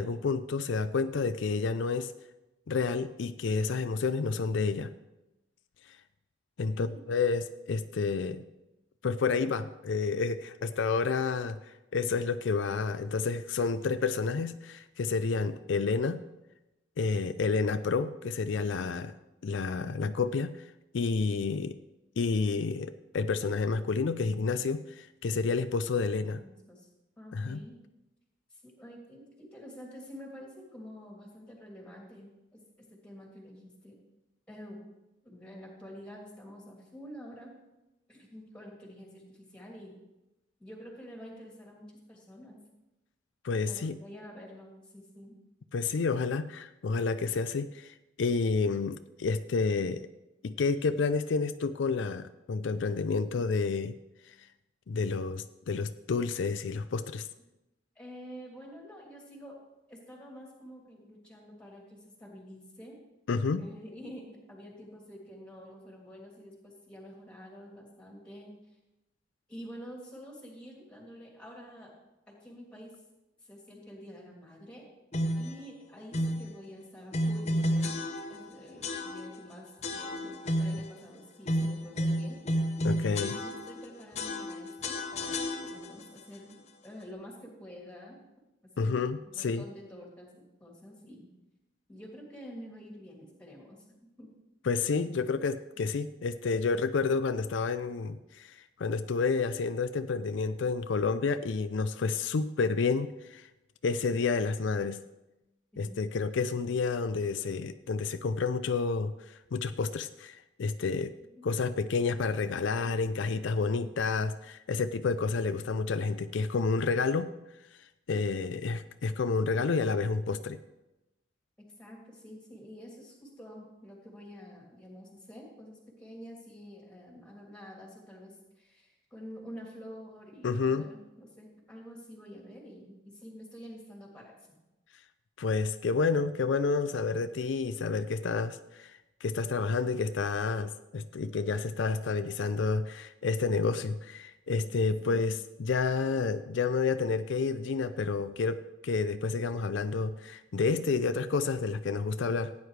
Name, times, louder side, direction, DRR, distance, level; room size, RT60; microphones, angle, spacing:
voice 1, 0.0-2.1 2.7-4.9 6.6-8.4 9.0-16.2 17.0-19.1 19.4-20.6 20.9-21.7 22.2-26.4 27.3-27.6 43.4-44.0 45.7-50.0 50.4-54.0 54.3-54.4 54.9-57.3 63.3-63.7 82.8-83.4 88.8-89.6 94.6-103.5 103.8-105.0 105.8-111.1 111.4-117.3 118.1-120.6 130.4-130.8 135.4-152.5, left 4 dB, 80° left, 11 dB, 0.4 m, -30 dB
voice 2, 6.7-7.0 21.1-21.5 26.4-26.9 27.2-27.7 28.5-32.6 32.9-33.9 34.5-34.8 35.2-37.5 38.1-39.9 40.6-42.6 43.7-45.4 57.9-59.6 59.9-63.0 63.6-68.5 69.5-71.9 72.3-72.9 73.4-74.9 75.3-78.0 78.3-80.3 80.6-82.4 83.0-88.2 88.8-89.0 89.3-91.3 91.9-93.8 94.2-94.3 105.7-106.0 111.2-111.5 121.6-134.6 144.6-144.7 145.0-145.3, equal, 5° left, -2 dB, 2.7 m, -48 dB
sound 1, 75.1-75.6 76.1-76.5 77.1-78.5 78.8-79.4 79.8-80.9 81.4-83.8 84.1-86.0, equal, 35° left, 0.8 m, -31 dB
16.0 x 9.5 x 3.3 m, 0.97 s
head